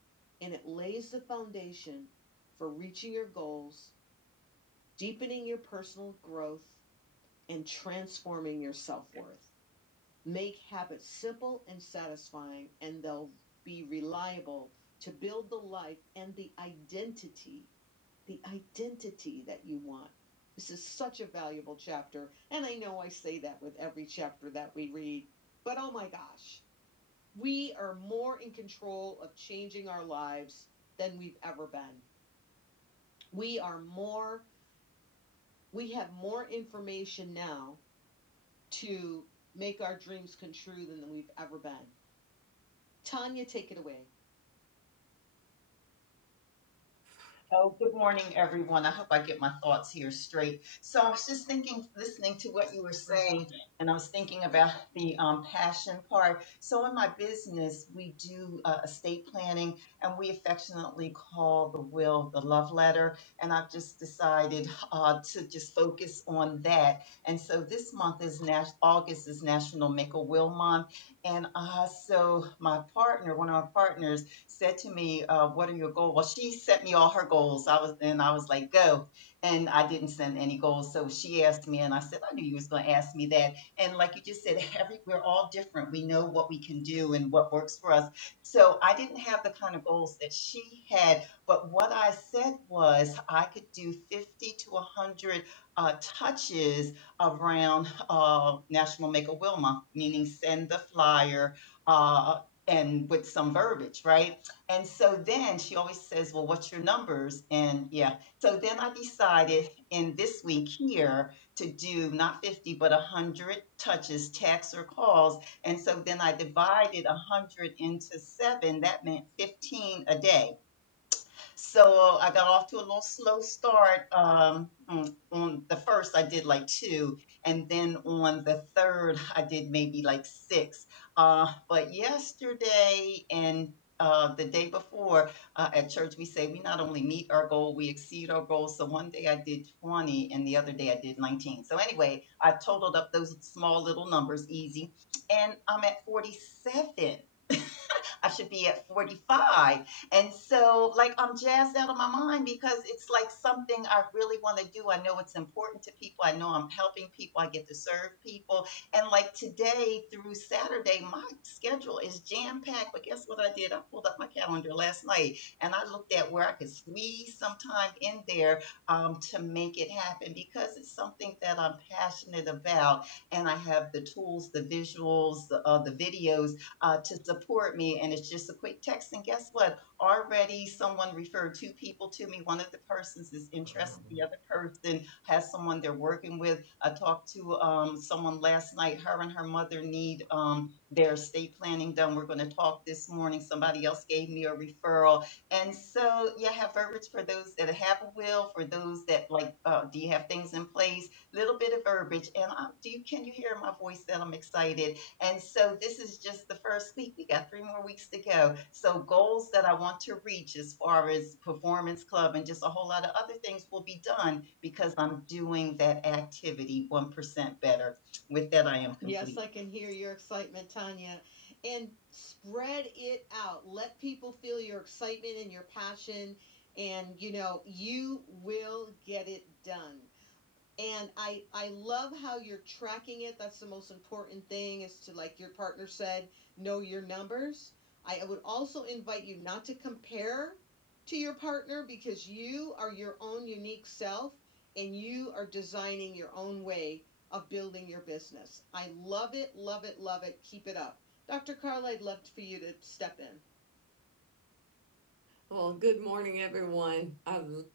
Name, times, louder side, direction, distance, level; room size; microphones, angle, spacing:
voice 1, 0.4-2.1 2.6-3.9 5.0-6.7 7.5-9.4 10.2-13.3 13.6-14.7 15.0-17.6 18.3-20.1 20.6-25.2 25.6-26.6 27.3-30.6 31.0-32.0 33.3-34.4 35.7-37.8 38.7-39.2 39.5-41.9 43.0-44.1 219.0-230.3 230.8-237.7 238.0-240.6 241.1-244.3 244.7-247.0 247.3-250.9 251.3-253.4, left 2 dB, 20° left, 1.4 m, -41 dB
voice 2, 47.5-120.6 121.1-127.2 127.4-133.7 134.0-144.9 145.3-147.2 147.5-161.4 161.6-201.1 201.3-217.9 218.3-219.3, left 8 dB, 60° left, 0.4 m, -29 dB
voice 3, 183.6-184.1 255.5-257.6, right 4 dB, 75° right, 1.3 m, -34 dB
6.2 x 4.9 x 3.2 m
head